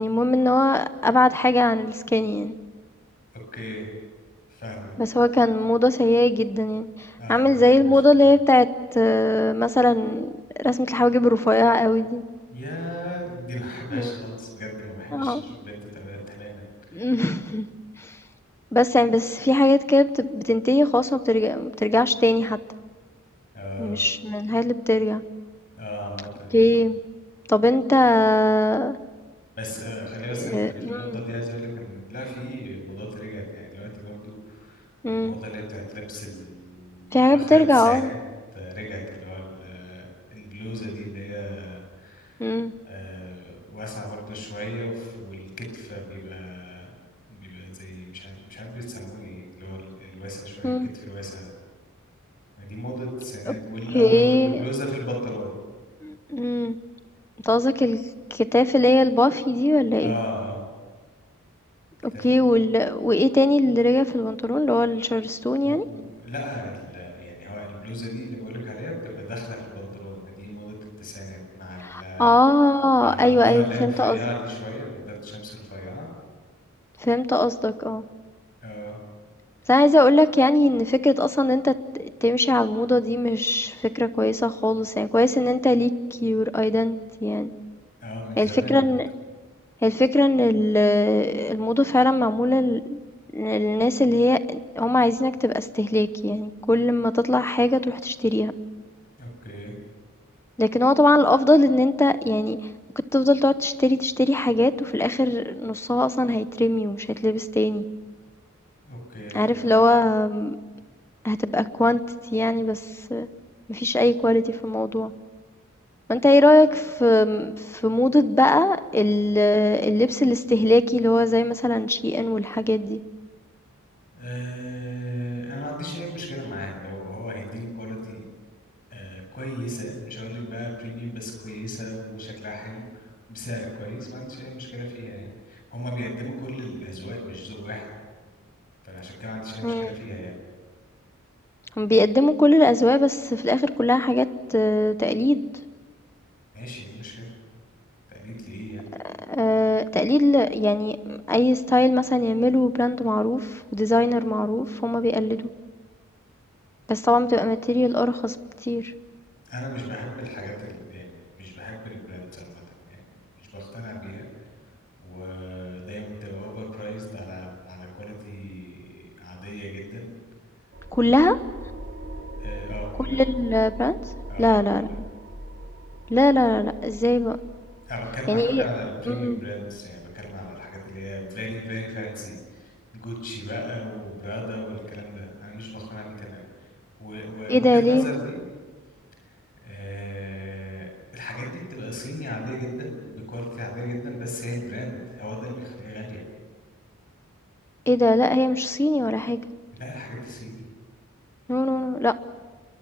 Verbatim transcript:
المهم ان هو ابعد حاجة عن السكيني يعني. اوكي فاهم. بس هو كان موضة سيئة جدا يعني، آه. عامل زي الموضة اللي هي بتاعت آه، مثلا رسمة الحواجب الرفيعة قوي دي. يا دي ما بحبهاش خالص بجد، ما اه. بحبش البنت تماما تماما. بس يعني بس في حاجات كده بت- بتنتهي خلاص، ما بترجع ما بترجعش تاني حتى، اه مش من الحاجات اللي بترجع. اه عامة يعني. اوكي. طب انت بس آه خليني بس في اه، في النقطة دي عايز اقول لك ان لا، في موضات رجعت يعني دلوقتي برضو. مم. الموضة اللي هي بتاعت لبس في حاجات المؤخر بترجع اه. التسعينات آه، رجعت، اللي هو ال- البلوزة دي اللي هي مم. آه، واسعة برضو شوية، وف- والكتف بيبقى بيبقى زي مش عارف مش عارف بيسموه ايه، اللي هو ال- الواسع شوية، مم. الكتف الواسع ده. دي موضة التسعينات، وال- اوكي. والبلوزة في البنطلون. مم. انت قصدك الكتاف اللي هي البافي دي ولا اه ايه؟ اه كتاف اوكي. ال... وال... وايه تاني اللي رجع في البنطلون اللي هو الشارستون و... يعني؟ و... لا ال... يعني هو البلوزة دي اللي بقولك عليها بتبقى داخلة في البنطلون، ما دي موضة التسعينات مع ال... اه ايوه البنطلون ايوه اللي هي فهمت الرفيعة قصدك. دي شوية، بنطلون شمس رفيعة. فهمت قصدك اه. اه بس انا عايزه اقولك يعني ان فكره اصلا ان انت ت- تمشي على الموضه دي مش فكره كويسه خالص يعني. كويس ان انت ليك your identity يعني. اه من هي زمان الفكره ان عامة. هي الفكره ان ال- الموضه فعلا معموله ل- للناس اللي هي هم عايزينك تبقى استهلاكي يعني، كل ما تطلع حاجه تروح تشتريها. اوكي لكن هو طبعا الافضل ان انت يعني ممكن تفضل تقعد تشتري تشتري حاجات وفي الاخر نصها اصلا هيترمي ومش هيتلبس تاني. اوكي عارف اللي هو هتبقى quantity يعني، بس مفيش اي quality في الموضوع. وانت ايه رأيك في في موضة بقى ال- اللبس الاستهلاكي اللي هو زي مثلا شي ان والحاجات دي؟ آه انا ما عنديش اي مشكلة معاه لو هو هيديني كواليتي آه كويسة، مش هقول لك بقى بريميوم، بس كويسة وشكلها حلو بسعر كويس، ما عنديش أي مشكلة فيها يعني. هما بيقدموا كل الأذواق مش ذوق واحد، فأنا عشان كده ما عنديش أي مشكلة مم. فيها يعني. هم بيقدموا كل الأذواق بس في الآخر كلها حاجات آه، تقليد. ماشي، إيه المشكلة؟ تقليد لإيه يعني؟ آه، تقليد ل- يعني أي ستايل مثلا يعملوا براند معروف وديزاينر معروف هما بيقلدوا، بس طبعا بتبقى ماتيريال أرخص بكتير. أنا مش بحب الحاجات ال... يعني مش بحب البراندز عامة يعني، مش بقتنع بيها، ودايما بتبقى أوفر برايزد على على كواليتي عادية جدا. كلها. اه آه، كل كلها. البراندز. اه لا لا لا كلها. لا لا لا لا ازاي بقى؟ انا بتكلم يعني على فكره ايه؟ على البريميوم مم. براندز، يعني بتكلم على الحاجات اللي هي فيري فيري فانسي، جوتشي بقى وبرادا والكلام ده، انا مش بقتنع بيه تماما. و- ايه ده ووجهة ليه؟ نظر دي، آه الحاجات دي بتبقى صيني عادية جدا بكواليتي عادية جدا، بس هي البراند هو ده اللي بيخليها غالية. ايه ده؟ لا هي مش صيني ولا حاجة. لا الحاجات دي صيني. نو نو نو لا.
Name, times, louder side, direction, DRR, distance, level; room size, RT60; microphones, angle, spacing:
voice 1, 0.0-2.6 5.0-6.9 7.3-10.3 10.6-12.2 13.9-14.1 15.1-15.4 16.9-17.7 18.7-22.6 23.8-25.2 26.5-27.0 27.5-29.0 30.4-31.2 35.0-35.3 37.1-38.1 42.4-42.7 50.6-50.9 53.5-53.6 53.9-54.6 56.0-56.8 57.4-58.0 58.3-60.2 62.0-65.8 71.8-74.2 77.0-78.0 79.7-85.9 86.2-87.5 88.4-89.0 89.8-93.0 93.3-98.5 100.6-102.6 103.1-107.8 109.3-110.6 111.2-112.0 112.3-112.8 113.1-113.3 113.7-115.1 116.1-123.0 139.6-139.9 141.8-145.4 149.3-155.5 156.9-158.4 158.6-158.9 170.9-171.4 173.1-174.0 174.4-174.9 176.1-177.4 178.3-178.6 179.1-179.4 187.5-188.1 197.9-199.4 201.5-202.1, left 1 dB, 10° left, 12 dB, 0.9 m, -20 dB
voice 2, 3.5-3.9 4.5-4.9 7.2-8.3 12.5-17.1 23.5-24.0 25.7-26.7 29.6-38.2 38.5-42.4 42.8-46.9 47.3-51.5 52.6-55.5 60.0-60.6 62.1-62.4 65.6-72.3 73.0-76.1 78.6-79.0 88.0-88.9 99.2-99.8 108.8-109.5 124.1-128.2 128.9-137.9 138.8-140.4 146.5-147.3 148.1-148.9 159.5-163.0 163.3-164.3 165.0-170.1 172.4-173.2 174.3-174.9 177.9-186.7 187.0-188.4 189.6-196.2 199.7-200.7, equal, 40° left, 3 dB, 7.8 m, -35 dB
sound 1, 170.7-181.8, right 1 dB, 55° right, 5.0 m, -40 dB
29.5 x 23.0 x 7.2 m, 1.3 s
head